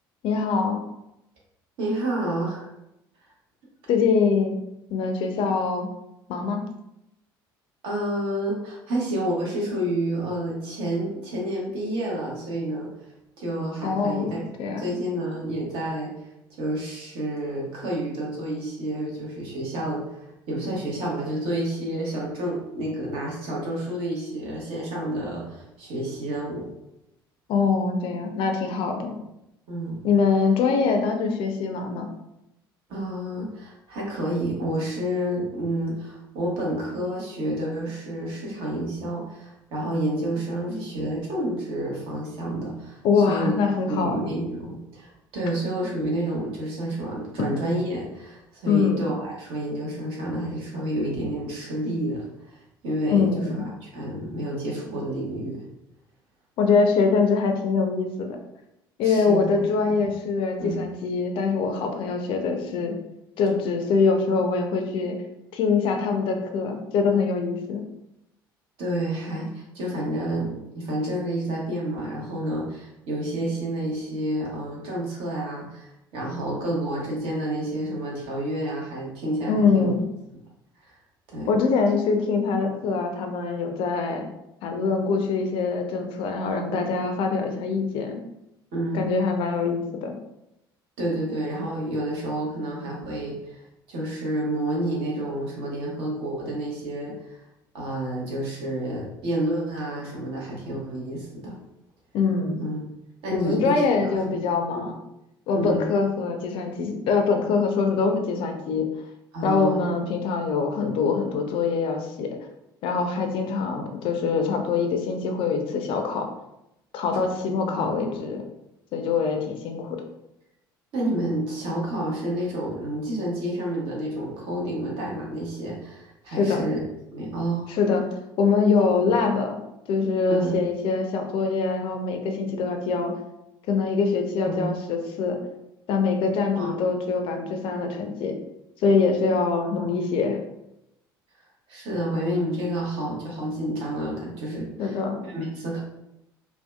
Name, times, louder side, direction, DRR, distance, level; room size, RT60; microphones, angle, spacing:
voice 1, 0.2-0.8 3.9-4.6 4.9-5.9 6.3-6.6 13.8-14.9 27.5-29.2 30.0-32.1 43.0-44.2 48.7-49.0 53.1-53.6 56.6-58.4 59.0-63.0 63.4-65.2 65.5-67.8 79.5-80.0 81.5-84.2 84.6-88.2 88.9-90.1 102.1-102.6 103.3-105.0 105.5-108.9 109.4-112.4 112.8-116.3 116.9-118.4 118.9-120.0 126.3-126.7 127.7-128.0 128.4-129.6 129.9-133.1 133.7-135.4 135.9-138.4 138.8-140.4 144.8-145.2, left 4 dB, 45° left, 4 dB, 0.4 m, -24 dB
voice 2, 1.8-2.7 7.8-12.9 13.4-14.4 14.7-16.1 16.6-26.7 29.7-30.0 32.9-43.5 43.9-55.6 59.0-60.1 60.6-60.8 68.8-79.9 80.8-80.9 81.3-81.5 88.7-89.0 91.0-93.6 93.9-97.4 97.7-101.6 102.6-102.8 103.2-104.2 104.7-104.9 105.5-105.9 109.3-109.9 117.7-118.2 120.9-126.8 127.1-127.7 128.9-129.1 130.3-130.6 134.4-134.8 136.5-136.7 139.7-140.0 141.7-145.0 145.2-145.8, right 1 dB, 50° right, -3 dB, 0.8 m, -29 dB
2.6 x 2.2 x 2.2 m, 0.86 s
figure-of-eight pair, 60°, 12 cm